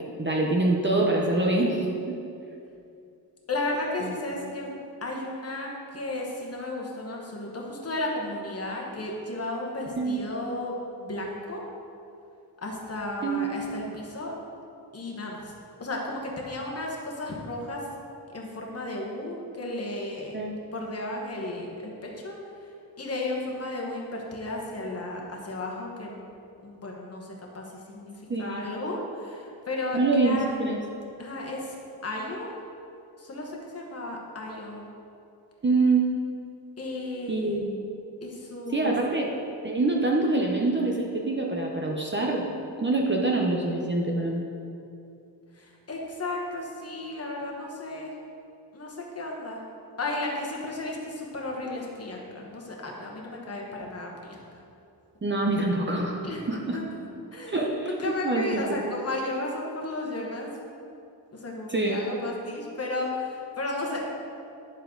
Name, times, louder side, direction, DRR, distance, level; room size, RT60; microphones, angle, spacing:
voice 1, 0.2-2.2 4.0-4.1 10.0-10.2 13.2-13.5 20.3-20.6 28.3-28.6 29.9-30.8 35.6-36.1 37.3-37.8 38.7-39.4 39.6-42.5 42.8-44.4 55.2-56.8 57.5-58.8 61.7-62.0, right 2 dB, 25° right, -1 dB, 0.7 m, -25 dB
voice 2, 3.5-4.7 5.0-10.7 11.0-11.6 12.6-14.3 14.9-15.5 15.8-17.9 18.3-20.4 20.7-22.7 23.0-26.3 26.6-30.6 31.2-31.8 32.0-32.5 33.2-34.8 36.8-37.6 38.2-39.1 45.5-48.1 48.7-49.6 50.0-54.5 56.2-60.5 61.3-64.0, left 2 dB, 35° left, -1 dB, 1.3 m, -34 dB
10.0 x 7.4 x 3.8 m, 2.6 s
wide cardioid pair, 175°, 42 cm